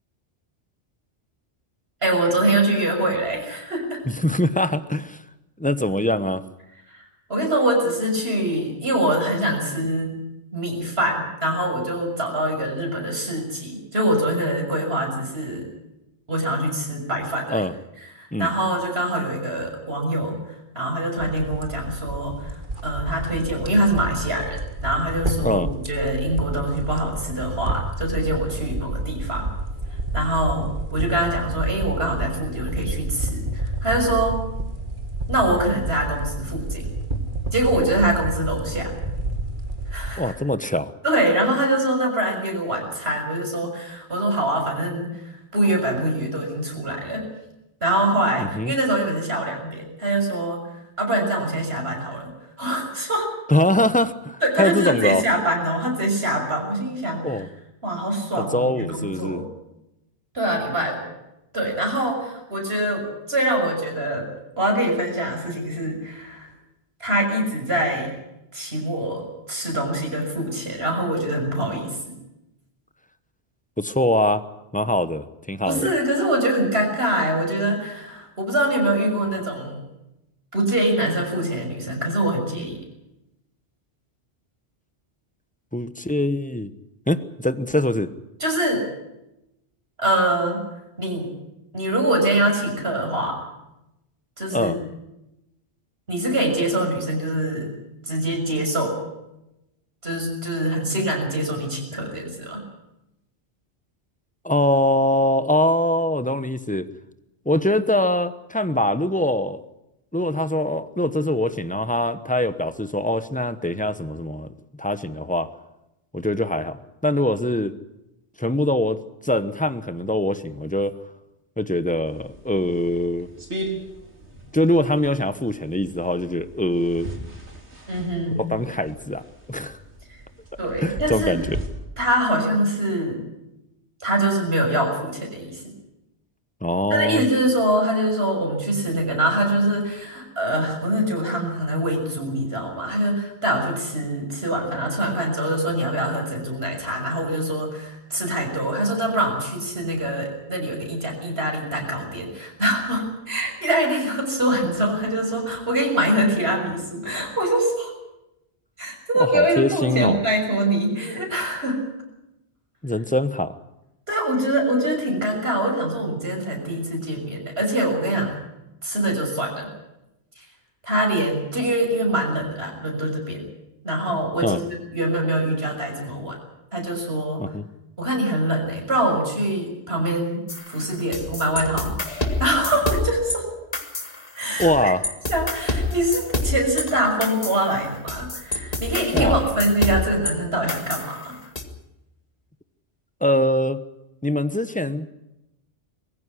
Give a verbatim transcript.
哎，我昨天又去约会嘞。那怎么样啊？我跟你说，我只是去，因为我很想吃米饭，然后我就找到一个日本的市集。就我昨天的规划只是我想要去吃白饭而已。嗯然嗯后就刚好有一个网友，然后他就突然间跟我讲说，呃，他推荐我，因为他是马来西亚人，然后他就说嗯觉得英国东西不好吃的话，就推荐我去某个地方。然后我就跟他讲说，哎，我刚好在附近，我就可以去吃。他就说，那我可能在他公司附近。结果我就在他公司楼下。哇，这么巧。对，然后他就说，那不然约个晚餐。我就说，我说好啊，反正不约白不约都已经出来了。然后后来，因为那嗯时候原本是下午两点，他就说，啊，不然这样我现在下班好了。我说，哼，啊，对，他还有这就真的直接下种的哦。班哦，他直接下班。我心里想，哦，哇，好哦，爽哦，不用周五是不是？工作。对啊，礼拜五。对，然后我觉得最让我觉得我要跟你分享的事情是，他一直在请我吃东西跟付钱，然后我觉得很不好意思。不错啊，蛮好的，挺好的。不是，可是我觉得很尴尬哎，我觉得我不知道你有没有遇过那种不介意男生付钱的女生，可是我很介意。不介意。嗯，你再你再说一次。就是呃，你你如果今天要请客的话，就嗯，是你是可以接受女生就是直接接受，就是就是很欣然的接受你请客这件事吗？哦哦，我懂你意思。我觉得看吧，如果如果他说，哦如果这是我请，然后他他有表示说，哦，那等一下什么什么他请的话，我觉得就还好。但如果是全部都我整趟可能都我请，我就会觉得，呃，Speed。就如果他没有想要付钱的意思的话，我就觉得，呃，嗯我当哼。凯子啊，对，但是这种感觉。他好像是他就是没有要我付钱的意思。他的意思就是哦，说，他就是说我们去吃那个，然后他就是呃，我真的觉得他们可能在喂猪，你知道吗？他就带我去吃吃晚饭，然后吃完饭之后就说你要不要喝珍珠奶茶，然后我就说吃太多，他说那不然我们去吃那个那里有个一家意大利蛋糕店，然后意大利蛋糕吃完之后，他就说我给你买一盒提拉米苏，我就说真哇，的不用一直好贴付钱，我心哦，拜托你。人真好。对，我觉得我觉得挺尴尬。我想说，我们今天才第一次见面的，而且我跟你讲，吃的就算了，他连就因为因为蛮冷的啊，伦敦这边，然后我其实嗯原本没有预计要待这么晚，他就说，嗯哼。我看你很冷哎、不然我们去旁边服饰店，我买外套。然后我就说，哇想你是钱是大风刮来的吗？你可以你可以帮我哇，分析一下这个男生到底想干嘛吗？呃，你们之前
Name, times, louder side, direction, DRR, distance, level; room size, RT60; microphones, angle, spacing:
voice 1, 2.0-4.0 6.9-7.0 7.3-10.2 10.5-15.6 16.3-17.7 18.2-20.4 20.7-22.6 22.8-29.5 30.1-34.4 35.3-36.9 37.5-38.9 39.9-40.3 41.0-47.2 47.8-50.7 51.0-52.3 52.6-53.3 54.4-57.5 57.8-59.5 60.3-61.0 61.5-64.3 64.6-66.5 67.0-68.1 68.5-72.0 75.6-79.8 80.5-82.8 88.4-88.8 90.0-90.6 91.0-91.3 91.7-93.4 94.4-94.7 96.1-97.7 98.1-99.0 100.0-102.6 127.9-128.5 130.6-131.4 132.0-133.2 134.0-135.6 136.9-157.9 158.8-161.8 164.1-168.3 168.8-169.7 170.4-170.5 170.8-173.4 173.8-176.4 176.7-177.4 178.0-180.4 180.7-181.9 182.4-183.4 184.3-184.9 185.3-191.4, right 1 dB, 65° right, 1 dB, 6.8 m, -24 dB
voice 2, 4.2-5.2 5.6-6.4 17.5-17.7 18.3-18.5 25.4-25.7 40.2-40.9 48.4-48.7 53.5-55.2 57.2-57.5 58.4-59.4 73.8-74.4 74.7-75.9 85.7-86.7 87.1-88.1 94.5-94.8 104.4-106.9 107.4-109.6 110.1-114.5 114.8-115.5 116.1-117.7 118.4-119.0 119.2-120.9 121.6-123.3 124.5-127.1 128.4-129.2 129.5-129.8 130.8-131.6 136.6-137.3 159.3-160.2 162.8-163.5 174.4-174.6 177.4-177.7 184.6-185.0 189.1-189.4 193.2-193.8 194.2-195.1, left 1 dB, 10° left, 13 dB, 1.0 m, -23 dB
sound 1, 21.2-40.2, right 2 dB, 45° right, 2.2 m, -30 dB
sound 2, 122.0-131.7, right 1 dB, 90° right, 4.3 m, -37 dB
sound 3, 180.5-183.4 183.7-184.8 185.0-190.3 190.7-191.6, left 2 dB, 35° left, 2.2 m, -27 dB
22.5 x 15.5 x 9.9 m, 0.89 s
omnidirectional pair, 1.1 m